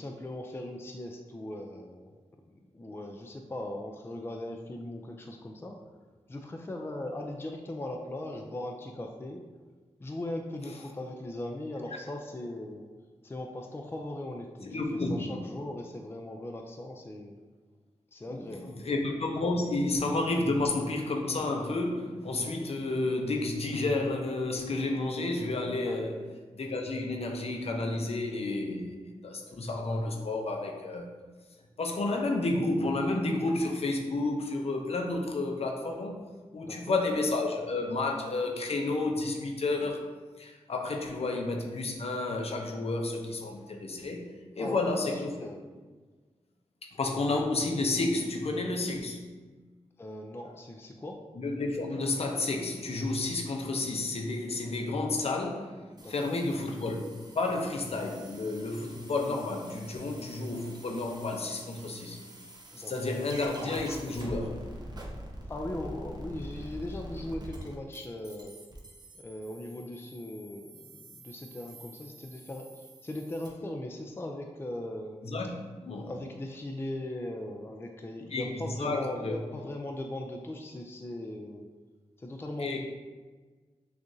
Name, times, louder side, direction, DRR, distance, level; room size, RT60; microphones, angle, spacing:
voice 1, 0.0-2.1 2.5-5.8 6.3-9.5 10.0-12.9 13.2-14.8 15.1-17.4 18.1-18.8 25.8-26.0 36.6-37.0 44.6-45.6 50.0-51.2 56.0-56.4 62.7-63.1 65.5-68.5 69.2-75.2 76.0-81.6 82.2-82.8, left 1 dB, 20° left, 2 dB, 0.4 m, -39 dB
voice 2, 14.7-15.2 18.6-26.2 26.5-31.1 31.8-36.2 36.5-40.0 40.4-45.4 47.0-49.3 51.4-55.8 56.1-57.0 57.3-62.2 62.9-64.6 75.2-75.5 75.8-76.1 78.3-79.3 82.6-82.8, left 2 dB, 60° left, 2 dB, 0.6 m, -31 dB
sound 1, 56.0-73.5, equal, 35° right, 0.8 m, -46 dB
6.4 x 2.5 x 2.7 m, 1.4 s
wide cardioid pair, 80°, 12 cm